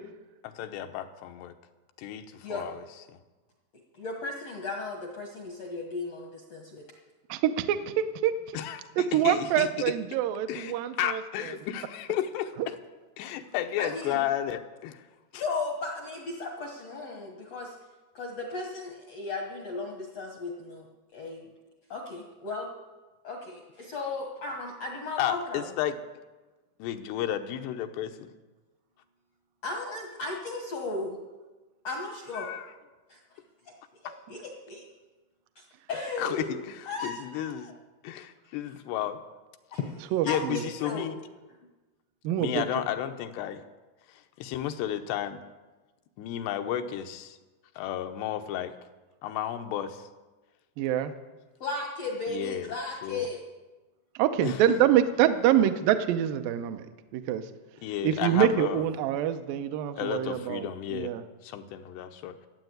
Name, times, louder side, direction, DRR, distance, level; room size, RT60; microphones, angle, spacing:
voice 1, 0.4-1.5 2.0-2.8 8.5-9.9 10.5-12.8 13.2-15.0 15.3-15.4 25.2-26.0 26.8-28.3 32.3-32.7 36.2-37.7 38.0-39.2 40.2-41.2 42.4-43.6 44.1-45.4 46.2-47.4 47.8-48.7 49.2-50.1 52.3-52.7 53.0-53.3 54.4-54.6 57.8-58.8 60.0-61.1 61.4-62.5, left 11 dB, 90° left, 7 dB, 2.9 m, -33 dB
voice 2, 3.9-6.8 13.8-14.2 15.3-17.7 18.1-21.5 21.9-22.7 23.2-25.6 29.6-31.2 31.8-32.5 33.1-33.2 33.6-33.7 34.3-34.8 35.5-36.6 36.9-37.7 39.7-41.1 51.6-53.4, left 3 dB, 70° left, 1 dB, 1.5 m, -36 dB
voice 3, 7.3-8.3 9.0-11.2 12.6-12.7 40.1-40.6 42.2-42.6 50.8-51.1 54.2-56.9 57.1-57.5 58.0-61.2, right 10 dB, 80° right, 9 dB, 2.1 m, -25 dB
14.5 x 8.9 x 7.9 m, 1.2 s
omnidirectional pair, 4.7 m